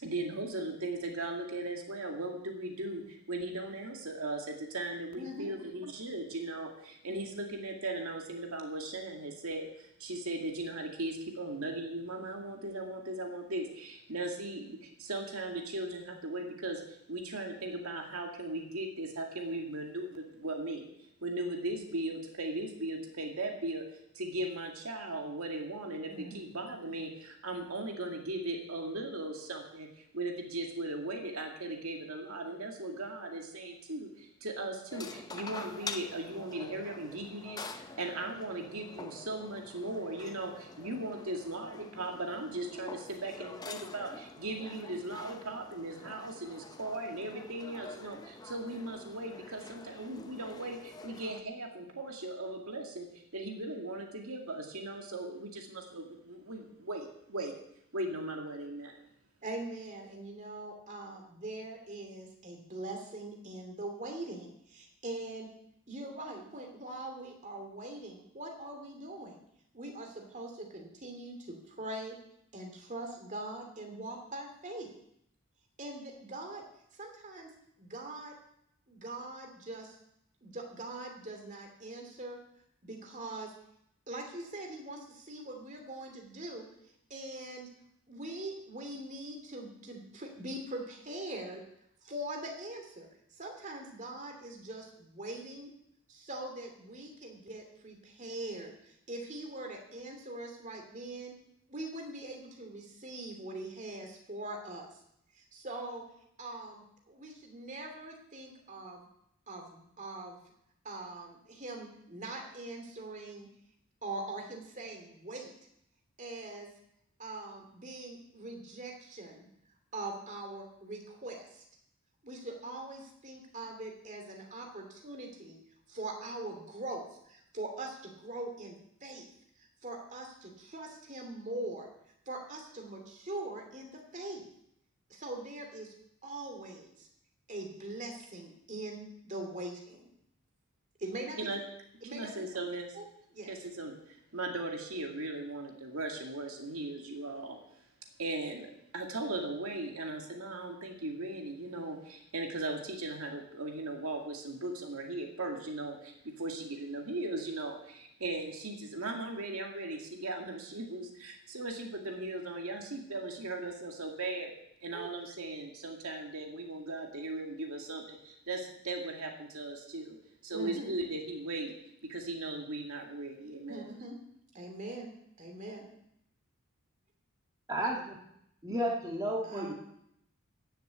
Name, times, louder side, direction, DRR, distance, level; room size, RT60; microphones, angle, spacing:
voice 1, 0.0-20.9 21.2-23.8 24.1-53.1 53.3-57.5 57.9-59.0 141.4-141.6 142.0-143.0 143.5-144.0 144.3-147.6 148.2-148.7 148.9-164.5 164.8-170.2 170.4-171.7 172.0-173.9, right 2 dB, 80° right, 2 dB, 2.2 m, -38 dB
voice 2, 5.2-5.5 26.1-26.3 59.4-65.5 65.9-69.4 69.7-72.2 72.5-74.9 75.8-76.6 76.9-77.5 77.8-78.3 78.9-80.0 80.4-82.4 82.8-83.5 84.1-86.7 87.1-87.7 88.1-91.6 92.0-95.7 96.1-101.3 101.7-104.9 105.3-106.0 106.4-109.1 109.5-110.4 110.8-113.5 114.0-115.5 116.2-116.7 117.2-119.5 119.9-121.6 122.2-125.6 125.9-129.3 129.8-131.9 132.3-134.4 135.1-135.9 136.2-137.1 137.5-140.1 141.0-141.4 142.0-142.3 142.9-143.0 143.3-143.5 164.9-165.1 170.5-170.9 173.7-174.2 174.5-175.1 175.4-175.9 179.4-179.7, right 2 dB, 35° right, 2 dB, 2.6 m, -42 dB
sound 1, 34.9-51.4, left 3 dB, 15° left, 0.7 m, -47 dB
voice 3, 177.7-178.2 178.6-179.7, right 1 dB, 15° right, -1 dB, 1.8 m, -32 dB
14.5 x 6.9 x 8.3 m, 0.75 s
head